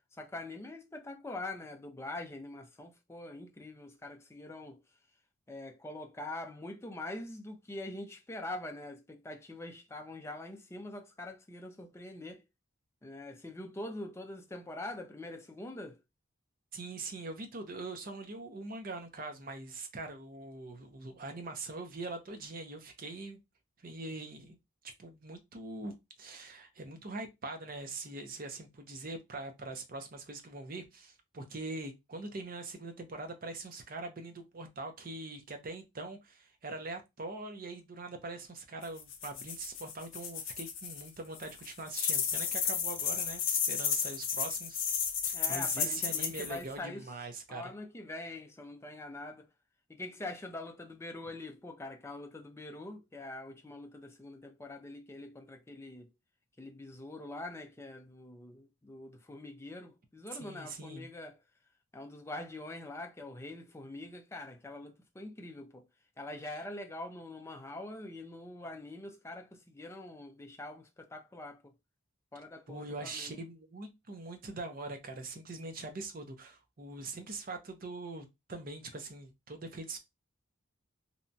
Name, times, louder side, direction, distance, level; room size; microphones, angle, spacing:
voice 1, 0.2-4.8 5.5-12.4 13.0-16.0 45.3-47.1 47.5-49.5 49.9-56.1 56.6-61.4 61.9-65.9 66.2-71.7 72.3-73.3, left 2 dB, 10° left, 0.3 m, -44 dB
voice 2, 16.7-23.4 23.8-24.6 25.0-44.8 45.3-47.7 60.4-61.1 66.4-66.6 72.7-80.0, right 3 dB, 40° right, 0.5 m, -43 dB
sound 1, 38.8-41.1 41.3-46.6, left 7 dB, 65° left, 0.6 m, -33 dB
2.8 x 2.2 x 2.6 m
head